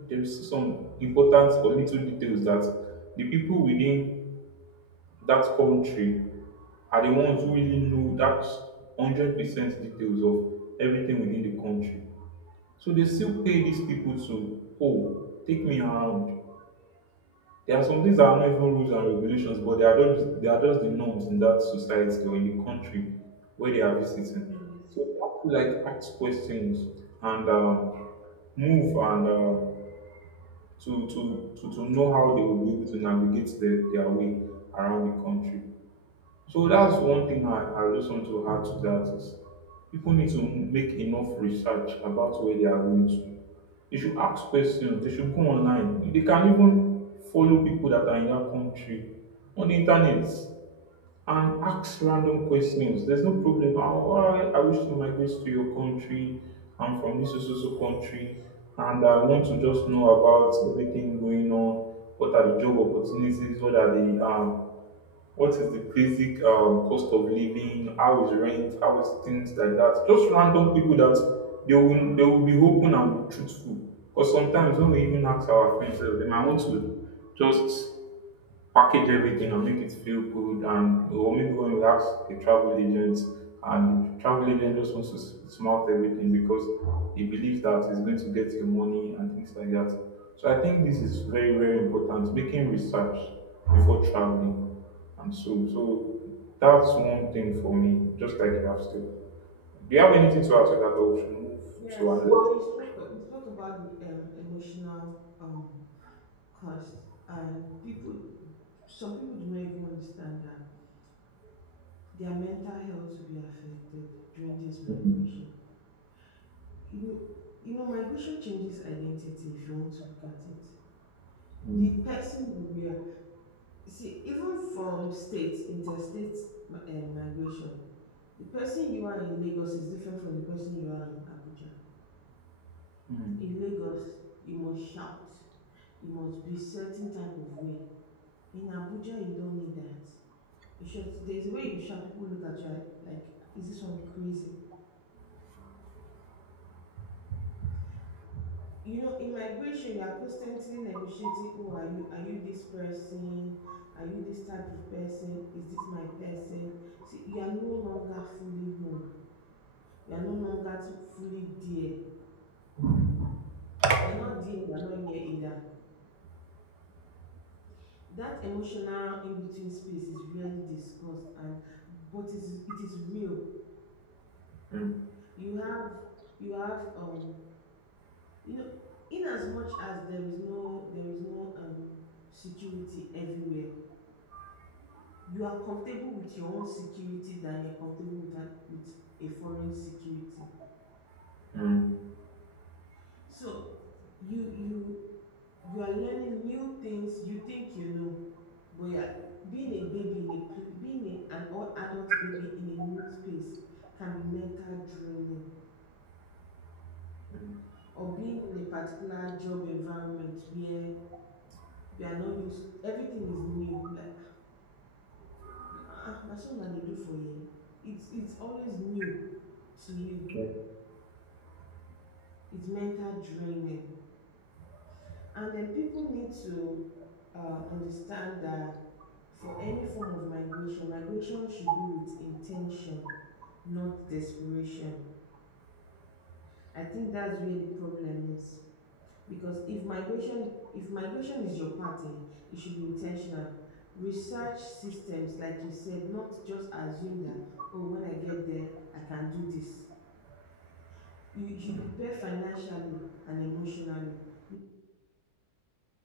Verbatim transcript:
There's some important or little details that the people within that country are the ones who really know that hundred percent details of everything within the country. So they still pay these people to, oh, take me around. There are some things that are not even rules and regulations, but they are just they are just the norms in that society or in the country where they are visiting. So you have to like ask questions and um, move and uh, to, to, to, to know how they will be able to navigate their, their way around the country. So that's one thing I, I just want to add to that is people need to make enough research about where they are going to. They should ask questions, they should go online. They can even follow people that are in that country on the internet and ask random questions. There's no problem. Oh, I, I wish to migrate to your country. I'm from this so so so country, and I want to just know about everything going on. What are the job opportunities? What are the um, what is the basic um, cost of living? How is rent? How is things like that? Just random people that they will they will be open and truthful. Because sometimes when we even ask our friends, eh, they might want to just package everything and make it feel good. And or maybe when we ask a travel agent, and the travel agent just wants to s- smart everything because he believes that he's going to get your money and things like that. So I think this is very very important. Making research before traveling, and so so that's one thing for me. Just like you have said. Do you have anything to add to that, or we should move to Yes, so another? we spoke we spoke about the um, emotional um cost, and people some people do not even understand that their mental health will be affected during this migration. You know, you know, migration changes identity if you want to look at it. The person we are, see, even from state, interstate mi- uh, migration, the person you are in Lagos is different from the person you are in Abuja. In Mm. Lagos, you must shout, you must be certain type of way. In Abuja, you don't need that. In short, there's a way you shout, people look at you like, like, is this one crazy? You know, in migration, you are constantly negotiating. Oh, are you are you this person? Are you this type of person? Is this my person? See, you are no longer fully home. You are no longer t- fully there. You're not there. You're not here either. That emotional in between space is really discussed, and but it is, it is real. Mm. You have you have um you know, in as much as there is no there is no um security everywhere, you are comfortable with your own security than you're comfortable with a, with a foreign security. Mm. So you you you are learning new things you think you know, but you're being a baby in a pl- being a, an o- adult baby in a new space can be mental draining, or being in a particular job environment where you are not used, everything is new, like ah, na so una dey do for here. It's it's always new to you. Yeah. It's mental draining, and then people need to uh, understand that for any form of migration, migration should be with intention, not desperation. I think that's where the problem is, because if migration if migration is your part, eh, it should be intentional. Research systems, like you said, not just assume that, oh, when I get there I can do this. You, you should prepare financially and emotionally.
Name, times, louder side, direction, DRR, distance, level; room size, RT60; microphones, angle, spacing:
voice 1, 0.1-2.7 3.2-4.1 5.2-6.2 6.9-8.6 9.0-10.4 10.8-12.0 12.9-14.5 14.8-15.1 15.5-16.3 17.7-23.1 23.6-24.5 25.0-26.8 27.2-28.1 28.6-29.7 30.9-34.4 34.7-35.6 36.5-39.2 39.9-43.3 43.9-46.9 47.3-49.1 49.6-50.4 51.3-56.4 56.8-58.4 58.8-61.8 62.2-64.5 65.4-71.2 71.7-73.8 74.2-76.8 77.4-77.9 78.7-83.2 83.6-85.3 85.6-89.9 90.4-93.1 93.7-94.6 95.2-96.0 96.6-99.1 99.8-101.6 102.0-102.4 114.9-115.2 121.6-121.9 133.1-133.4 147.6-147.7 151.2-151.4 162.8-163.3 163.8-164.3 174.7-174.9 184.3-184.5 191.5-191.9 207.3-207.6 215.4-215.8 220.3-220.5 229.5-229.6 251.7-251.8, right 4 dB, 60° right, 5 dB, 1.4 m, -24 dB
voice 2, 24.4-24.8 52.1-52.2 58.4-58.5 101.8-105.1 105.4-105.8 106.5-106.9 107.3-108.5 108.9-110.6 112.1-114.0 114.3-115.5 116.2-116.4 116.9-117.2 117.6-120.7 121.7-123.2 123.9-126.4 126.7-127.8 128.4-131.7 133.4-134.1 134.4-135.4 135.7-137.8 138.5-140.1 140.8-143.2 143.5-144.6 147.9-148.0 148.8-159.1 160.1-162.0 164.0-165.6 167.8-173.4 175.4-176.0 176.4-177.4 178.4-178.8 179.1-182.0 182.3-183.7 185.3-188.9 189.2-190.5 193.3-193.6 194.2-195.0 195.6-198.2 198.7-199.1 199.4-205.4 208.0-210.9 211.9-214.3 215.7-217.5 217.8-219.2 219.8-220.3 222.5-223.9 224.9-226.9 227.3-228.8 229.3-233.1 233.6-235.0 236.5-238.6 239.3-247.4 247.7-249.8 250.9-251.0 251.3-254.2 254.5-254.6, left 1 dB, 55° left, -4 dB, 1.9 m, -38 dB
9.8 x 6.7 x 3.9 m, 1.2 s
omnidirectional pair, 2.3 m